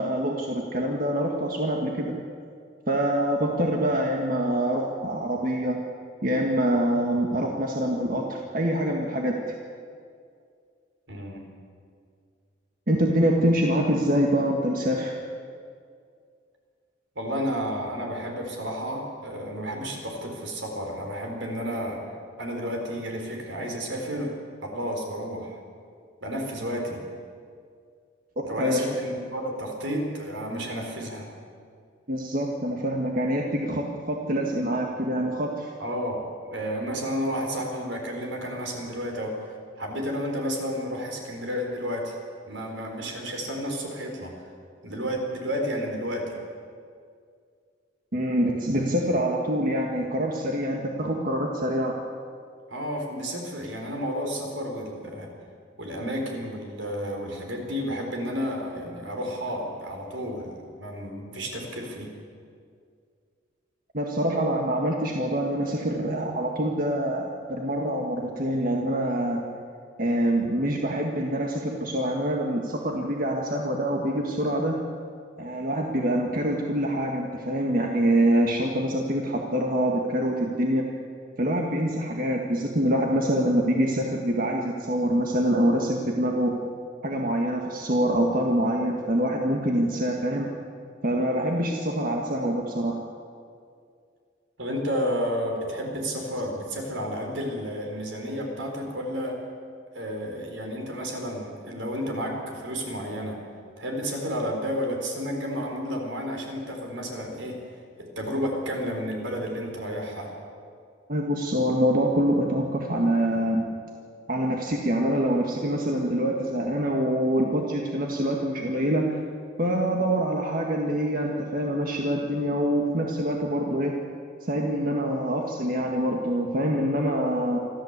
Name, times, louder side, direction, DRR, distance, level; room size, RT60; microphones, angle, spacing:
voice 1, 0.0-2.2 2.9-5.8 6.2-9.4 12.9-15.1 28.4-28.9 32.1-35.7 48.1-52.0 63.9-69.4 70.0-74.7 75.4-80.8 81.4-86.5 87.0-90.5 91.0-93.0 111.1-113.6 114.3-119.2 119.6-123.9 124.5-127.6, right 1 dB, 50° right, 1 dB, 1.7 m, -25 dB
voice 2, 11.1-11.5 17.2-22.0 22.4-24.4 24.6-25.6 26.2-27.0 28.4-31.3 35.8-39.4 39.8-42.2 42.5-44.3 44.8-46.4 52.7-55.3 55.8-62.1 94.6-99.4 99.9-103.5 103.8-107.6 108.0-110.4, equal, 75° right, 2 dB, 4.4 m, -31 dB
25.0 x 14.0 x 8.2 m, 2.2 s
head